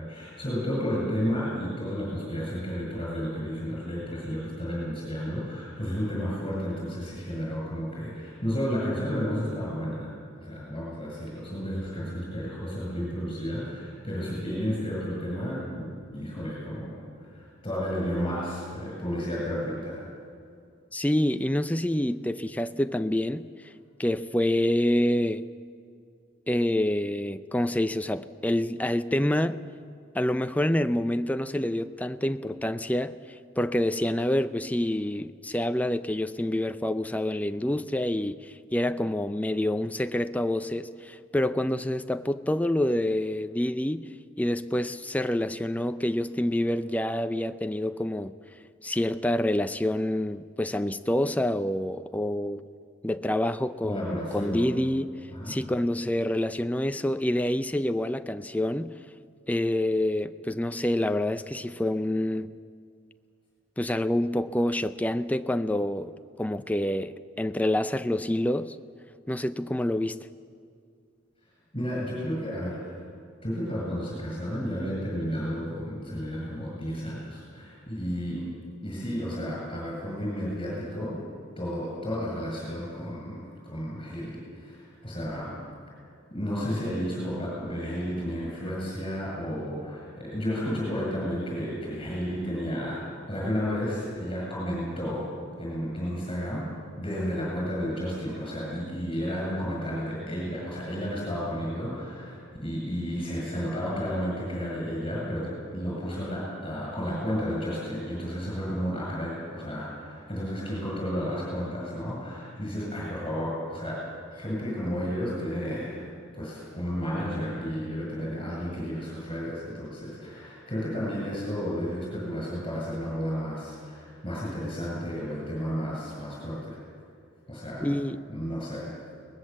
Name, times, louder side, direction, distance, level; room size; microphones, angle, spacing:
voice 1, 0.0-20.0 53.8-54.7 55.3-55.6 71.7-73.0 73.4-78.4 78.8-81.2 81.6-85.5 86.3-95.3 95.6-116.1 116.3-126.8 127.5-128.0 128.3-129.1, equal, 25° left, 7.9 m, -32 dB
voice 2, 20.9-23.5 24.0-25.4 26.5-29.6 30.1-33.1 33.6-44.1 44.4-48.3 48.8-52.6 53.0-55.1 55.5-59.0 59.5-62.6 63.8-66.1 66.4-68.8 69.3-70.2 127.8-128.2, left 1 dB, 5° left, 0.5 m, -27 dB
22.0 x 20.0 x 7.4 m
head